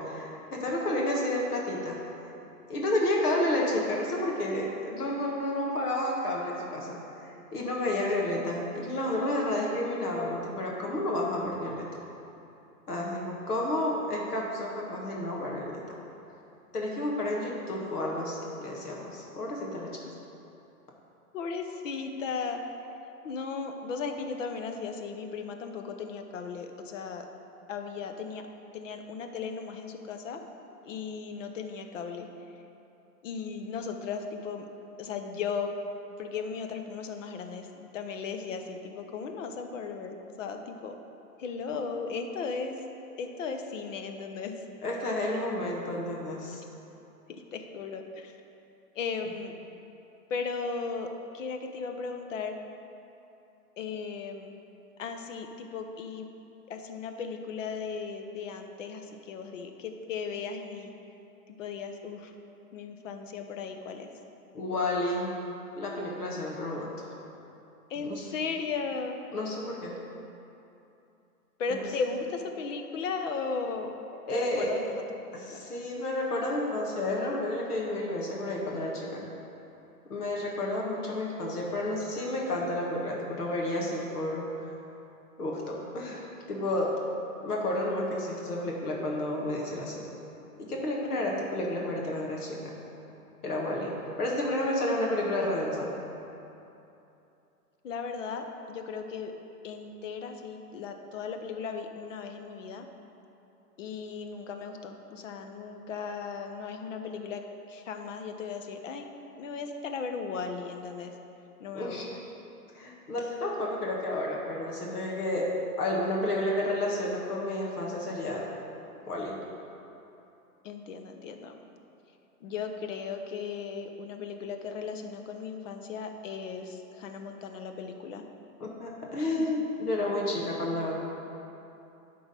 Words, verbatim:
Estaba con él así de platita. Y no tenía cable la chica, no sé por qué. No, no, no, no pagaba cable en su casa. Y no veía Violeta. Y la otra agarraba discriminaba. Pero ¿cómo no vas a ver Violeta? Ah, dijo, ¿cómo es cap sos capaz de no ver Violeta? Tenés que buscar en YouTube o algo así, le decíamos. Pobrecita la chica. Pobrecita. No, vos sabés que yo también hacía así, mi prima tampoco tenía cable, o sea, había, tenía, tenían una tele nomás en su casa y no tenía cable. Y nosotras, tipo, o sea, yo, porque mis otras primas son más grandes, también le decía así, tipo, ¿cómo no vas a poder ver? O sea, tipo, hello, esto es, esto es cine, ¿entendés? Este es el momento, ¿entendés? Sí, te juro. Em, pero, ¿qué era que te iba a preguntar? Em, ah, sí, tipo, y así una película de, de antes, así que vos digas, que, que veas y tipo digas, uff, mi infancia por ahí, ¿cuál es? Wall-E, la película de el robot. No, ¿En s- serio? no sé por qué. ¿Pero te Es, gusta esa película o te recuerda más a tu eh, infancia? sí, me recuerda a mi infancia. Es una película que vi mil veces por ahí cuando era chica. Me recuerda mucho a mi infancia, pero no sé si me encanta la película. Tipo, no vería así por gusto. Tipo, me acuerdo nomás que existe esa película cuando me dicen así. ¿Y qué película era tu película favorita cuando eras chica? Era Wall-E. Pero si te pones a pensar en una película re densa. La verdad, yo creo que entera, sí, la, toda la película vi una vez en mi vida y nunca me gustó. O sea, nunca, no es una película que jamás yo te voy a decir, ay, me voy a sentar a ver Wall-E, ¿entendés? No me gusta. No, yo tampoco creo que ahora, pero siento de que alguna película que relaciono con mi infancia sería Wall-E. Entiendo, entiendo. Yo creo que una película que relaciono con mi infancia es Hannah Montana, la película. Yo era muy chica cuando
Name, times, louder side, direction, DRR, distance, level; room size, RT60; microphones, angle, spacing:
voice 1, 0.0-2.0 2.7-11.9 12.9-15.8 16.7-20.0 41.7-41.8 44.8-46.6 64.5-65.5 65.8-66.9 67.9-68.2 69.3-70.0 71.7-71.9 74.3-74.7 75.3-79.2 80.1-84.4 85.4-87.0 87.4-90.1 90.6-92.6 93.4-95.9 111.7-112.1 112.7-115.5 115.8-118.5 119.1-119.4 128.6-131.0, left 1 dB, 70° left, -2 dB, 1.7 m, -31 dB
voice 2, 21.3-22.6 23.2-27.3 27.7-28.4 28.7-30.4 30.8-32.3 33.2-34.7 35.0-35.8 36.2-41.0 41.4-42.8 43.1-44.6 47.3-48.4 48.9-49.5 50.3-51.1 51.3-52.5 53.8-54.5 55.0-56.3 56.7-60.9 61.5-62.3 62.7-64.1 67.9-69.2 71.6-74.0 74.3-75.6 91.1-91.4 97.8-99.3 99.6-102.9 103.8-109.1 109.4-111.1 111.6-112.0 120.6-121.6 122.4-128.2 129.2-129.3, left 5 dB, 50° left, 5 dB, 0.9 m, -36 dB
10.5 x 3.9 x 5.3 m, 2.8 s
hypercardioid pair, 125°, 47 cm